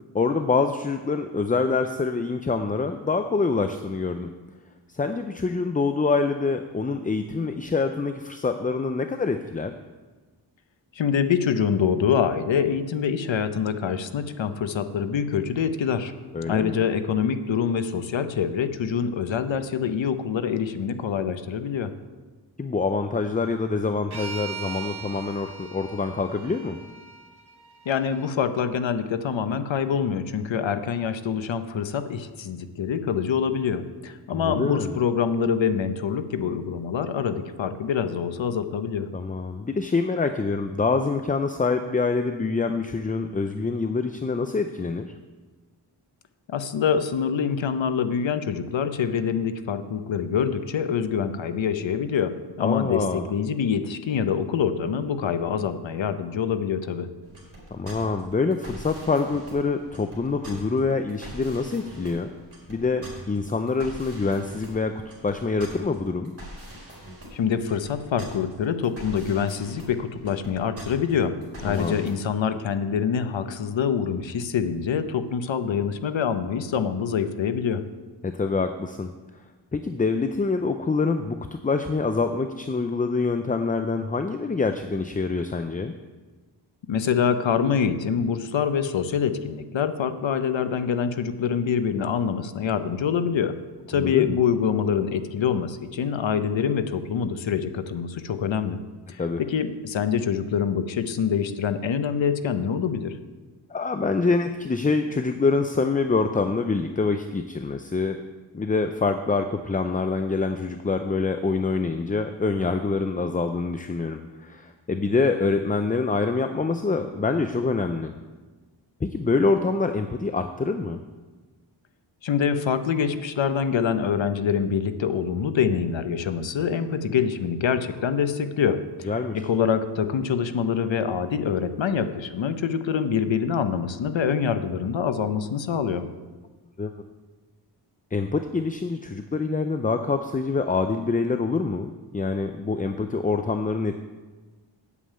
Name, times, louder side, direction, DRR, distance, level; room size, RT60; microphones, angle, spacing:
voice 1, 0.1-4.3 4.9-9.8 16.3-16.8 22.6-26.8 34.3-35.0 39.1-45.1 52.6-53.3 57.7-62.3 62.7-64.9 65.2-66.3 71.6-72.0 78.2-79.1 79.7-85.9 93.9-94.4 99.2-99.4 103.7-108.2 108.5-118.1 119.0-121.0 129.0-129.4 136.8-136.9 138.1-143.9, left 4 dB, 20° left, 8 dB, 0.4 m, -25 dB
voice 2, 11.0-16.1 16.5-21.9 27.9-39.1 46.5-57.1 67.3-77.8 86.9-93.6 93.9-98.8 99.1-103.2 122.2-129.1 129.3-136.1, left 7 dB, 85° left, 10 dB, 0.8 m, -25 dB
sound 1, 24.1-28.3, right 6 dB, 55° right, 2.0 m, -40 dB
sound 2, 57.2-72.1, right 1 dB, 30° right, 4.4 m, -43 dB
8.3 x 7.4 x 8.7 m, 1.3 s
wide cardioid pair, 145°, 45 cm